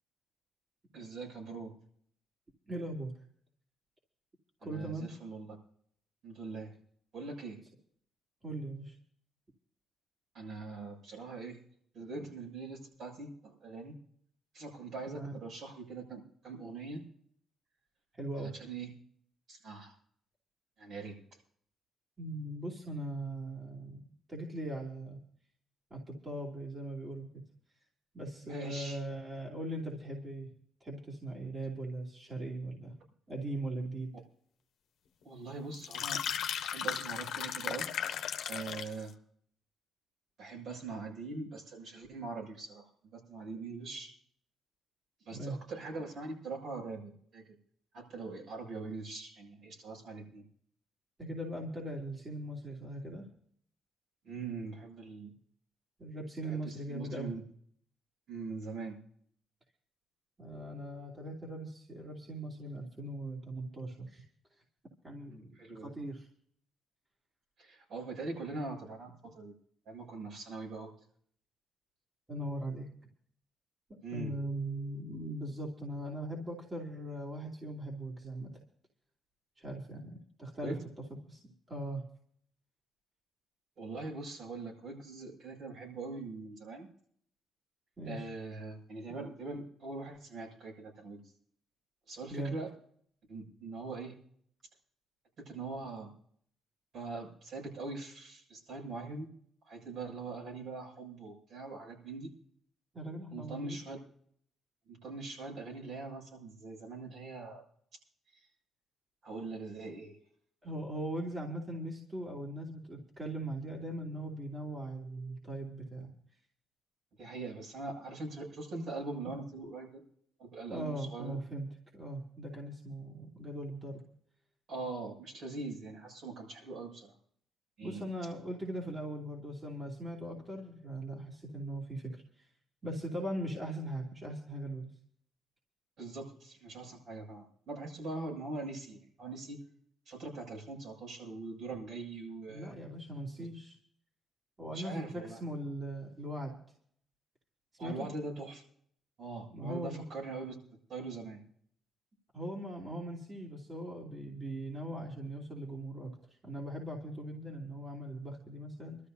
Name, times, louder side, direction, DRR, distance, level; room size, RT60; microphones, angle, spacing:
voice 1, 0.9-1.7 4.6-5.6 6.2-6.7 7.1-7.6 10.3-11.6 11.9-14.0 14.5-17.1 18.4-18.9 19.5-19.9 20.8-21.2 28.4-29.0 35.2-36.2 36.6-37.9 38.5-39.2 40.4-44.1 45.3-47.4 47.9-50.4 54.2-55.3 56.5-57.4 58.3-59.0 65.4-65.9 67.6-69.5 69.9-70.9 74.0-74.3 80.6-80.8 83.8-86.9 88.0-91.2 92.1-92.7 93.3-94.2 95.4-96.1 96.9-99.3 99.6-102.3 103.3-104.0 104.9-107.6 109.2-110.2 117.2-120.0 120.4-121.4 124.7-127.1 127.8-128.1 136.0-139.6 140.1-142.7 143.4-143.5 144.7-145.4 147.8-148.6 149.2-150.6 150.9-151.4, right 3 dB, 65° right, -2 dB, 7.0 m, -42 dB
voice 2, 2.7-3.1 4.6-5.1 8.4-8.9 15.2-15.4 18.1-18.5 22.2-25.2 25.9-27.3 28.1-30.5 30.8-32.9 33.3-34.1 45.3-45.6 51.2-53.3 56.0-57.3 60.4-64.2 65.0-66.3 72.3-72.9 74.1-78.5 79.6-80.8 81.2-81.4 81.7-82.1 88.0-88.3 92.3-92.6 102.9-103.8 110.6-116.1 120.7-121.7 121.9-124.0 127.8-132.5 132.8-134.9 142.5-143.8 144.6-146.6 147.8-148.1 149.5-150.0 152.3-156.1 156.4-159.0, right 1 dB, 30° right, -2 dB, 2.9 m, -40 dB
sound 1, 35.7-39.0, left 9 dB, 75° left, 1.0 m, -36 dB
25.0 x 13.0 x 2.8 m, 0.64 s
cardioid pair, 90°, 0 cm